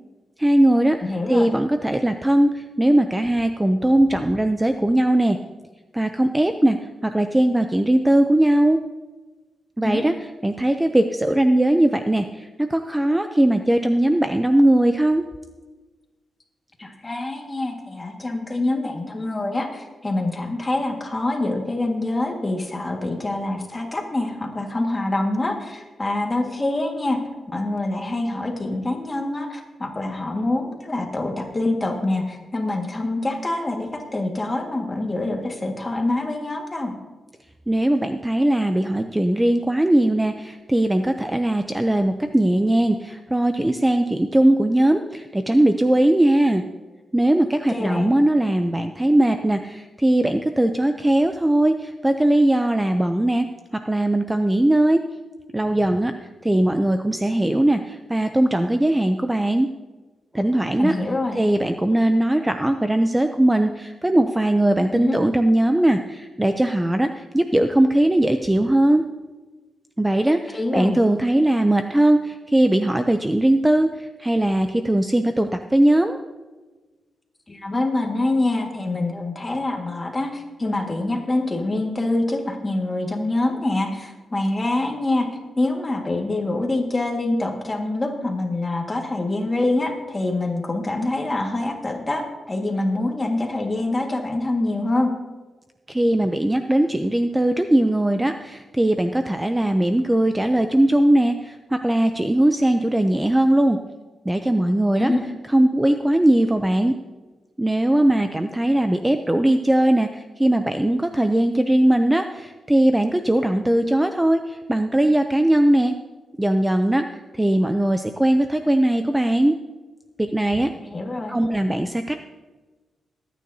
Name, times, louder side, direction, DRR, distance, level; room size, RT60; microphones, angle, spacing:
voice 1, 0.4-1.0 1.3-5.4 5.9-6.8 7.0-8.8 9.8-10.1 10.4-15.2 37.7-46.6 47.1-53.5 53.9-55.0 55.5-59.7 60.3-60.9 61.3-69.0 70.0-76.2 95.9-103.8 104.3-105.1 105.5-106.9 107.6-115.9 116.4-119.6 120.2-120.7 121.3-122.2, right 1 dB, 10° right, 7 dB, 0.5 m, -19 dB
voice 2, 1.0-1.5 9.8-10.1 16.8-27.2 27.5-36.9 47.7-48.2 60.8-61.4 64.9-65.2 70.2-71.0 77.5-85.3 85.6-95.1 105.0-105.3 120.9-121.4, left 2 dB, 20° left, 2 dB, 1.8 m, -25 dB
23.5 x 9.3 x 2.8 m, 1.2 s
wide cardioid pair, 130°, 0 cm